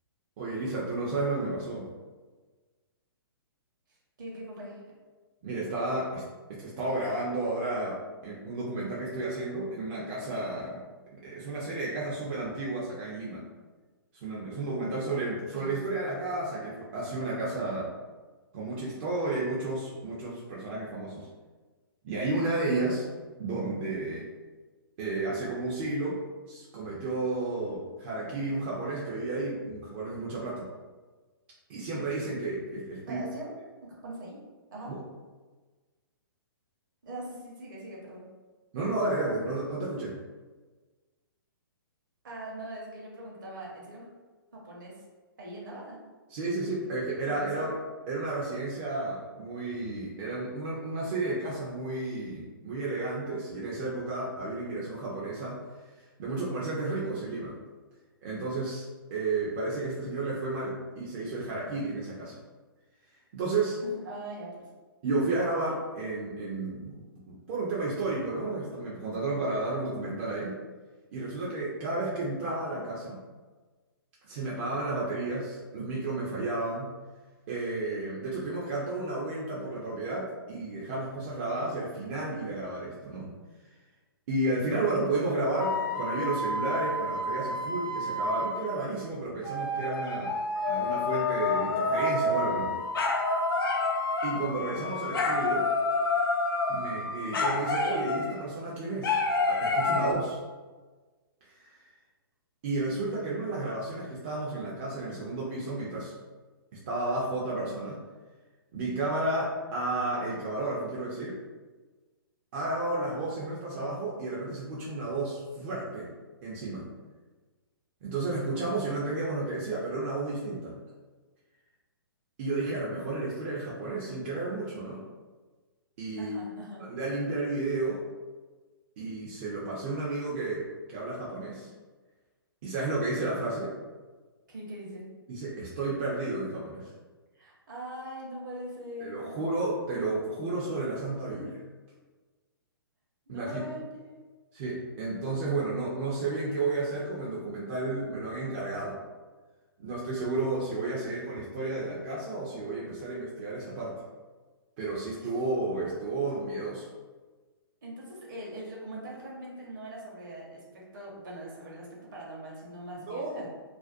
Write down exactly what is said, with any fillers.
Oye, Elisa, tú no sabes lo que me pasó. ¿Qué, qué fue? Mira, estaba, est- est- estaba grabando ahora eh, un documental que estoy haciendo en una casa, es una serie de casas súper antiguas acá en Lima. Es, una- es un documental sobre, sobre la historia de la casa, que fue- ha sido una casa con mucha historia y muchos, muchos personajes famosos. Y hay una de ellas donde eh, hace como un siglo s- cometió harakiri un japonés que vivía ahí, un japonés de mucha plata. Y siempre dicen que el, el tipo... ¿Falleció un japonés ahí? Ajá. ¿Cómo? Ah, sí, sí, sigue, sigue, perdón. No, no, dale, dale, no, no no te escuché. Ah, no, es que yo preguntaba, ¿en serio un japonés ahí andaba? Sí, sí, sí. Es que Era, era, ¿Falleció? era una residencia muy. Era una, una serie de casas muy, muy elegantes y en esa época había una inmigración japonesa de muchos comerciantes ricos en Lima. Entonces, eh, parece que a este señor le fue mal y se hizo el harakiri en esa casa. Entonces, Ah, ya, por eso. yo fui a grabar en, en- por un tema histórico, ¿no? Esto, me contrataron para dar un documental ahí. Y resulta que cada vez que entraba a la casa, se me apagaban las baterías, los micros me fallaban. Eh, de hecho, tuvimos que dar toda una vuelta por la propiedad y dejar las cosas grabadas y al final ir a grabar esto, ¿no? Y al final, bueno, pudimos grabar con ayuda de los celulares, con las baterías a full, que se acabaron, que era rarísimo, pero pensamos que era una, alguna fuente de interferencia o algo, ¿no? Y cuando regresamos al estudio, me, mi editor me dice, oye, ¿y esta persona quién es? Ah, escucho una voz. Y resulta que en una de las grabaciones que estábamos en la casa, en el segundo piso, mientras estaba abajo otra persona, mi cámara, ah, el camarógrafo, quiero decir, ha grabado las voces nuestras abajo y de repente se escucha una voz fuerte encima. Entonces la escuchamos y no entendíamos lo que decía, pero era una voz distinta. Y yo dije, a lo mejor en la historia del japonés, sin creer mucho, ¿no? Y Ajá, ajá. mandé a limpiar el video y se lo pasé a un amigo que, que habla japonés. ¿Y sabes lo que dice la frase? ¿Qué, qué dice? Dice, estoy perdido en japonés. Ay, no puede Te ser. lo juro, te lo juro sobre la Santa Biblia. No Así. manches. Sí, entonces, bueno, no, no sé bien qué voy a hacer, como el documental me lo han encargado. No estoy seguro si voy a seguir con la historia de la casa o si voy a empezar a investigar esa parte. Pero sí estuvo, estuvo miedoso. Entonces, el, el documental realmente no era sobre aspecto, bueno, sobre el aspecto paranormal, sino más bien a- No,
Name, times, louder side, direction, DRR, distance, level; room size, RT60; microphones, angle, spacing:
voice 1, 0.4-1.9 5.4-6.2 6.5-10.8 11.1-13.5 14.1-17.9 18.5-21.3 22.0-23.0 23.4-24.3 25.0-26.2 26.5-30.7 31.7-33.2 34.9-35.0 38.7-40.2 46.3-47.7 48.1-55.6 56.2-57.5 58.2-58.9 59.1-62.4 63.3-63.8 65.0-70.6 71.1-73.2 74.2-76.9 77.5-83.3 84.3-90.3 90.7-92.8 94.2-95.7 96.7-99.2 99.5-100.4 101.6-101.8 102.6-106.1 106.7-108.0 108.7-111.4 112.5-116.1 116.4-116.9 118.0-120.7 122.4-125.0 126.0-126.3 126.8-128.0 129.0-131.7 132.6-133.7 135.3-136.9 139.0-141.6 143.3-143.6 144.5-149.0 149.8-154.0 154.8-156.9 163.1-163.5, right 2 dB, 35° right, -6 dB, 0.4 m, -32 dB
voice 2, 4.2-4.8 15.5-15.7 33.1-33.5 33.8-34.4 34.7-34.9 37.0-38.2 42.2-44.1 44.5-45.0 45.4-46.0 46.7-46.8 47.2-47.8 63.8-64.7 94.6-94.8 126.2-126.8 134.5-135.0 137.3-139.3 143.3-144.2 157.8-163.5, right 1 dB, 55° right, -3 dB, 0.8 m, -41 dB
sound 1, 85.6-88.7 89.4-98.4 99.0-100.1, left 2 dB, 65° left, 0.4 m, -29 dB
2.4 x 2.1 x 2.4 m, 1.3 s
figure-of-eight pair, 125°, 13 cm